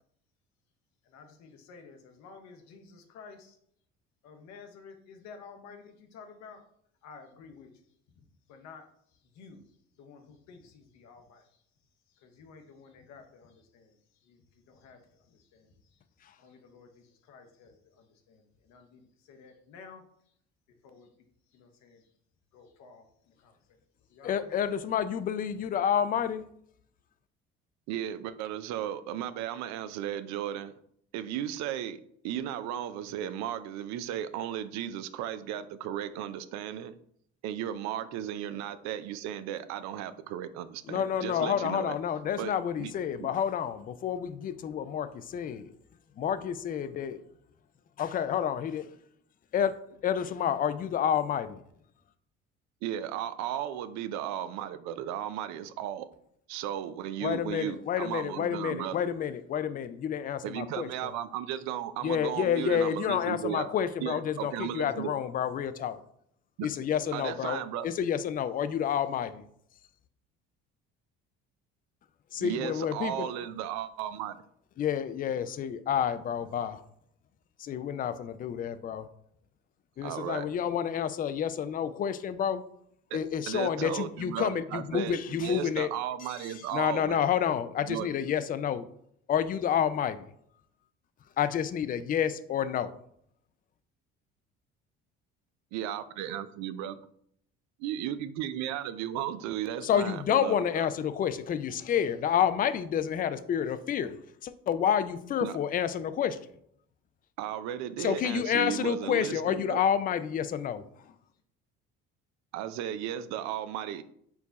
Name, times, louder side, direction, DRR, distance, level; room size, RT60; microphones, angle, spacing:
voice 1, 1.1-3.6 4.2-6.6 7.0-7.7 8.2-8.3 8.5-8.8 9.3-9.6 10.0-11.4 12.2-13.9 14.2-14.4 14.7-15.0 15.3-15.7 16.4-19.0 19.3-20.0 20.8-21.1 21.5-22.0 22.5-23.1 23.4-23.5 24.1-24.6, left 5 dB, 65° left, 6 dB, 0.9 m, -52 dB
voice 2, 24.2-26.4 40.9-45.7 46.2-47.2 48.0-48.9 49.5-51.6 57.2-61.1 62.0-66.0 66.6-69.4 72.3-73.3 74.8-76.8 77.6-79.1 80.0-82.6 83.1-85.9 86.7-88.9 89.3-90.3 91.4-92.9 99.8-104.2 104.4-106.4 108.0-111.1, left 8 dB, 30° left, 12 dB, 0.4 m, -29 dB
voice 3, 27.9-30.7 31.1-36.9 37.4-42.0 42.4-42.5 42.8-42.9 43.2-43.3 52.8-56.1 56.5-59.0 60.4-63.7 64.0-65.1 67.1-67.9 72.4-74.4 80.0-80.5 83.1-83.2 83.5-87.2 87.8-88.1 95.7-96.9 97.8-100.9 105.4-105.5 107.4-109.8 112.5-114.0, right 10 dB, 70° right, 13 dB, 0.4 m, -35 dB
4.6 x 2.3 x 3.9 m, 0.68 s
supercardioid pair, 75°, 29 cm